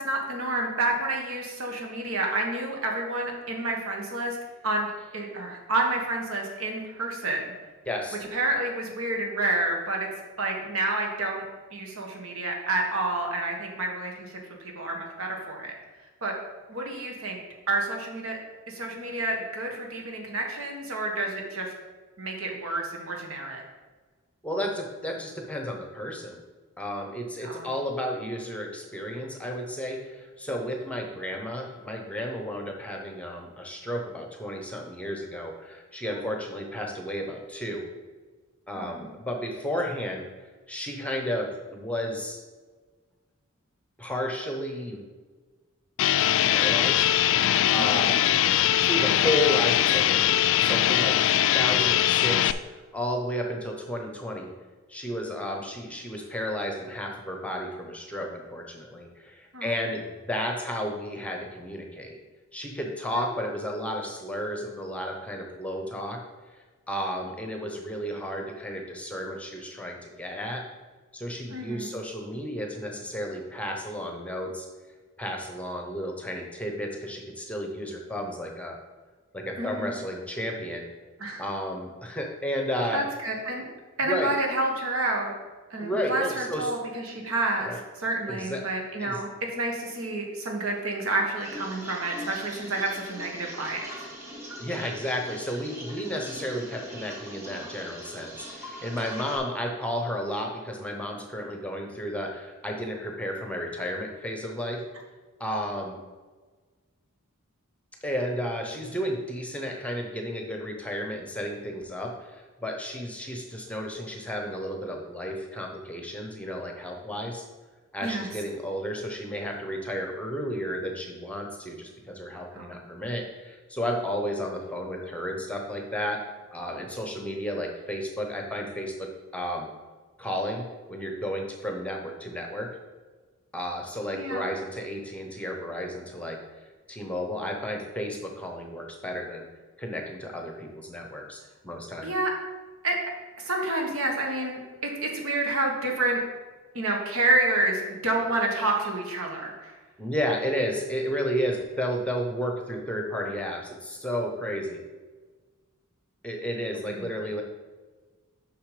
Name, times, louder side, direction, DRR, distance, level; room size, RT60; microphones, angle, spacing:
voice 1, 0.0-4.4 4.6-7.5 8.3-10.1 10.4-11.4 11.7-15.7 16.2-16.3 16.7-17.4 17.7-18.4 18.7-21.7 22.2-23.6 27.4-27.7 36.1-36.3 38.8-39.2 47.8-48.2 59.5-59.8 63.1-63.3 71.5-71.9 79.6-79.9 81.2-81.4 82.8-83.6 84.0-85.3 85.7-87.7 88.0-93.8 118.0-118.3 122.5-122.8 134.1-134.5 142.0-142.3 142.8-143.0 143.4-146.2 146.7-149.8 156.9-157.1, right 2 dB, 70° right, 1 dB, 1.6 m, -29 dB
voice 2, 7.9-8.2 24.4-26.4 26.8-37.9 38.7-40.3 40.7-42.4 44.0-45.0 46.4-47.1 47.7-48.1 48.6-54.5 54.9-62.2 62.5-66.2 66.9-70.6 71.1-74.7 75.2-78.8 79.3-80.9 81.4-83.0 84.0-84.3 85.8-86.7 87.6-87.8 88.3-88.6 89.0-89.2 94.6-104.8 105.4-106.0 108.0-117.4 117.9-126.2 126.5-129.7 130.2-132.7 133.5-136.4 136.9-139.4 139.8-142.1 150.0-154.8 156.2-157.4, equal, 5° left, 2 dB, 0.9 m, -32 dB
sound 1, 46.0-52.5, left 12 dB, 65° left, 0.3 m, -22 dB
sound 2, 91.4-99.4, equal, 15° right, 2.3 m, -41 dB
7.0 x 5.9 x 5.0 m, 1.4 s
head